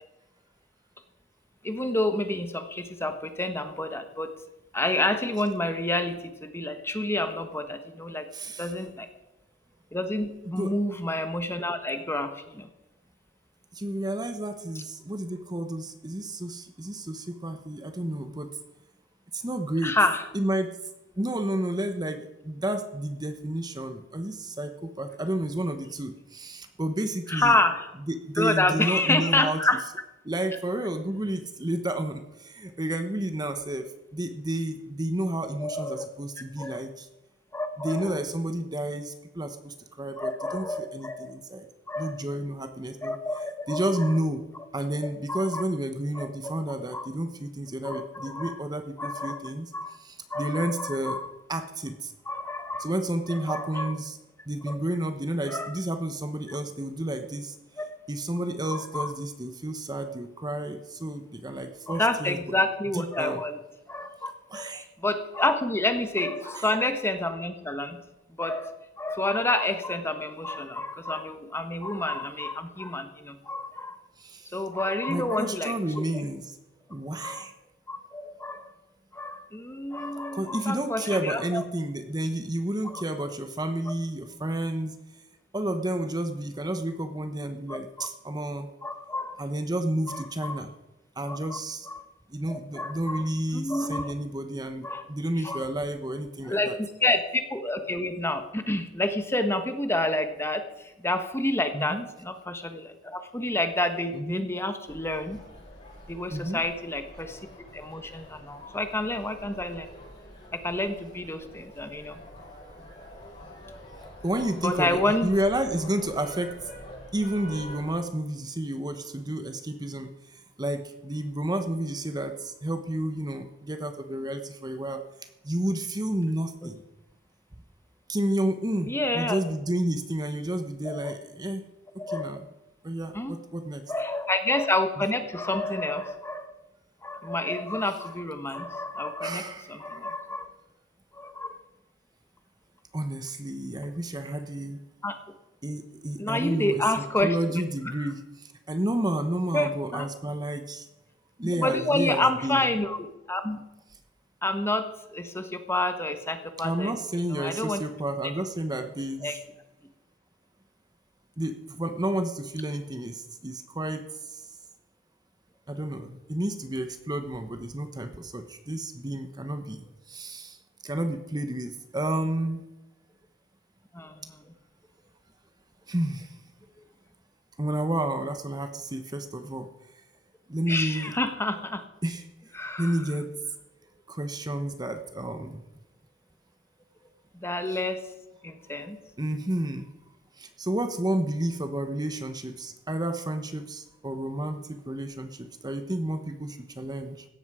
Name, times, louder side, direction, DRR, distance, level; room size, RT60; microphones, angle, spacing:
voice 1, 1.6-4.3 4.7-8.3 8.6-9.1 9.9-12.7 19.8-20.2 27.3-27.9 28.4-29.8 35.6-36.1 36.6-36.8 37.5-38.2 40.2-41.4 41.9-42.2 43.0-44.1 45.0-45.6 46.1-46.5 46.9-47.1 47.8-48.5 49.0-49.4 49.7-50.0 50.3-51.2 52.3-52.9 53.3-53.9 54.7-54.8 55.5-55.7 56.5-56.6 57.8-57.9 58.7-59.1 61.9-63.6 63.9-68.0 68.4-73.9 74.5-76.0 77.2-77.5 77.9-78.7 79.1-81.6 82.9-83.0 87.7-88.1 88.8-89.4 90.1-90.6 91.3-91.6 91.9-92.0 92.5-93.2 93.5-94.1 94.8-95.0 95.4-95.7 96.4-105.4 106.1-107.4 107.7-109.9 110.5-112.2 114.6-115.3 128.8-129.4 130.8-131.2 132.0-132.3 133.1-133.4 133.9-136.5 137.0-139.4 139.7-140.4 141.1-141.5 145.0-145.2 146.2-147.6 148.0-148.1 149.5-150.1 151.4-153.0 153.3-153.6 154.4-154.9 155.1-156.9 157.3-157.8 159.2-159.4 173.9-174.2 180.7-181.8 182.5-183.0 187.3-188.0 188.4-189.0, left 2 dB, 15° left, 8 dB, 1.3 m, -29 dB
voice 2, 8.3-8.7 10.6-10.7 13.7-18.5 19.3-20.0 20.3-20.7 21.2-27.6 28.1-29.6 30.2-33.9 34.1-37.1 37.8-40.7 40.9-41.7 42.0-43.2 43.7-44.4 44.7-51.2 51.5-52.1 52.8-54.2 54.5-57.6 58.1-62.4 62.9-63.4 64.5-64.9 66.4-66.7 74.2-74.6 75.1-76.6 76.9-77.5 80.3-85.0 85.5-88.7 89.4-90.7 91.2-91.9 92.3-96.8 101.7-102.0 104.1-104.5 106.3-106.6 114.2-116.5 117.1-125.0 125.4-126.8 128.1-131.6 132.1-132.4 132.8-133.8 135.0-135.1 139.2-140.0 142.9-144.8 145.6-150.9 151.4-152.7 156.6-159.4 161.4-164.0 164.3-164.4 165.7-170.6 170.8-172.6 175.9-176.4 177.6-179.7 180.5-181.1 182.0-182.2 182.8-183.3 184.1-185.6 189.2-189.9 190.4-197.2, right 1 dB, 20° right, 8 dB, 1.0 m, -31 dB
sound 1, 104.9-117.9, left 1 dB, 35° left, 6.3 m, -46 dB
17.0 x 13.5 x 4.9 m, 1.0 s
head